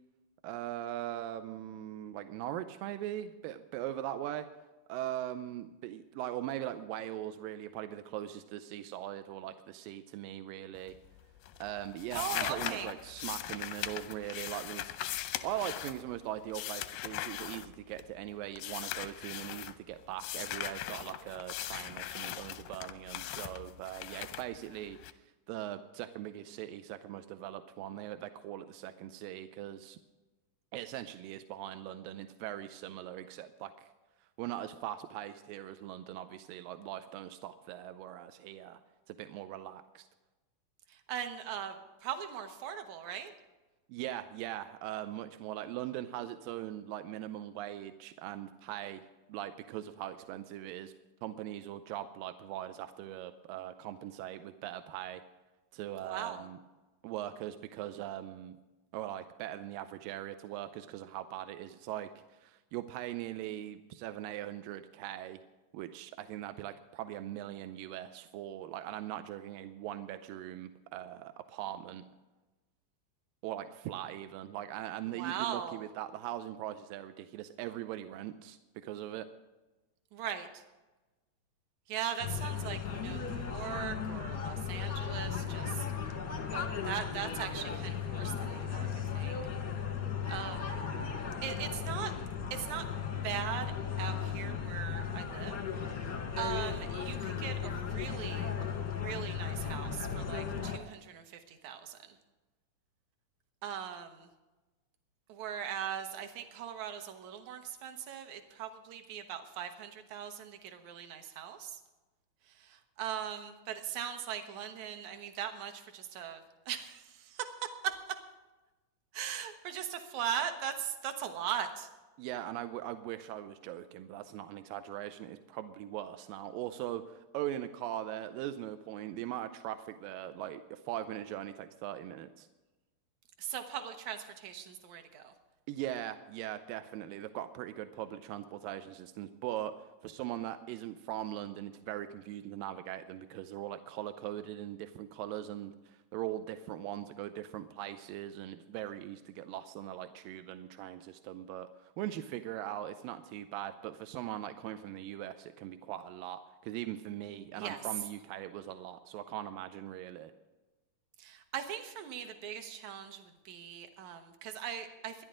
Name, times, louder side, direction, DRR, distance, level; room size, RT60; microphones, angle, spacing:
voice 1, 0.4-4.5 4.9-11.0 11.6-14.8 15.2-25.0 25.5-30.0 30.7-33.9 34.4-38.8 39.1-40.1 43.9-49.0 49.3-50.9 51.2-55.2 55.7-56.6 57.0-58.6 58.9-65.4 65.7-72.0 73.4-79.3 122.2-132.5 135.7-160.3, right 13 dB, 85° right, 9 dB, 2.3 m, -40 dB
sound 1, 10.7-11.2 11.4-18.2 18.6-19.7 20.2-25.1, left 13 dB, 90° left, 2.4 m, -40 dB
voice 2, 12.2-12.9 40.9-41.8 42.0-43.3 56.0-56.5 75.1-75.8 80.1-80.6 81.9-85.8 86.5-88.9 89.1-89.4 90.3-90.8 91.4-92.1 92.5-92.9 93.2-93.7 94.0-95.6 95.9-96.1 96.4-98.5 98.8-102.0 103.6-104.3 105.3-111.8 112.6-117.5 117.8-117.9 119.1-121.9 133.4-135.3 157.5-157.8 161.2-165.2, right 9 dB, 65° right, 6 dB, 2.3 m, -39 dB
sound 2, 82.2-100.8, left 7 dB, 60° left, 1.1 m, -36 dB
24.0 x 11.0 x 3.8 m, 1.1 s
omnidirectional pair, 4.0 m